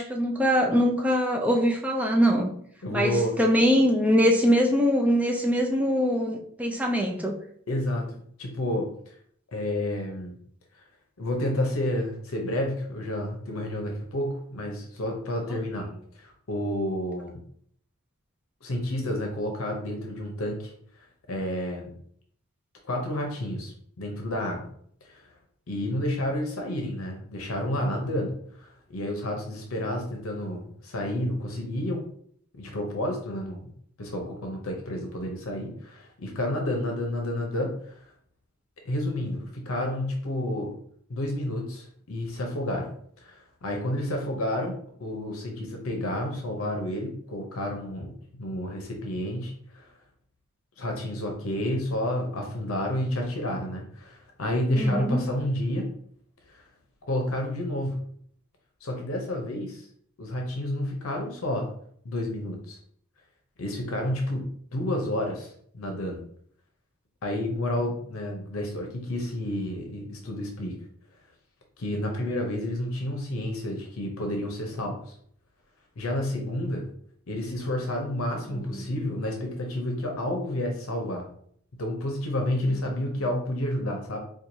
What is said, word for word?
que eu nunca nunca ouvi falar não, Eu mas vou também nesse mesmo nesse mesmo pensamento. exato. Tipo, eh, eu vou tentar ser ser breve, que eu já tenho uma reunião daqui a pouco, mas só para terminar. O os cientistas, né, colocaram dentro de um tanque, eh, quatro ratinhos dentro da água e não deixaram eles saírem, né? Deixaram lá nadando. E aí os ratos desesperados tentando sair, não conseguiam, de propósito, né? no- O pessoal colocou no tanque para eles não poderem sair. E ficaram nadando, nadando, nadando, nadando. Resumindo, ficaram tipo dois minutos e se afogaram. Aí quando eles se afogaram, os cientistas pegaram, salvaram ele, colocaram no, no recipiente. Os ratinhos ok, só afundaram e te atiraram, né? Aí deixaram Uhum. passar um dia, colocaram de novo. Só que dessa vez, os ratinhos não ficaram só dois minutos. Eles ficaram, tipo, duas horas nadando. Aí, moral, né, da história, o que que esse estudo explica? Que na primeira vez eles não tinham ciência de que poderiam ser salvos. Já na segunda, eles se esforçaram o máximo possível na expectativa que algo viesse salvar. Então, positivamente, eles sabiam que algo podia ajudar, sabe?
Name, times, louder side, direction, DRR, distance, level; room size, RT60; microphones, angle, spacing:
voice 1, 0.0-2.5 2.9-7.3 54.8-55.2, equal, 5° right, 1 dB, 0.4 m, -23 dB
voice 2, 2.8-3.4 7.7-8.1 8.4-9.1 9.5-10.4 11.2-15.9 16.1-17.4 18.6-20.7 21.3-21.9 22.8-24.6 25.0-25.2 25.7-32.0 32.5-33.7 34.0-38.0 38.8-40.8 41.1-42.9 43.2-49.9 50.8-55.9 56.5-56.6 57.0-58.0 58.8-59.9 60.2-61.7 62.0-62.8 63.6-66.2 67.2-70.8 71.8-75.1 76.0-76.9 77.3-81.3 81.8-84.2, left 1 dB, 70° left, 2 dB, 0.7 m, -30 dB
4.4 x 2.3 x 2.7 m, 0.63 s
head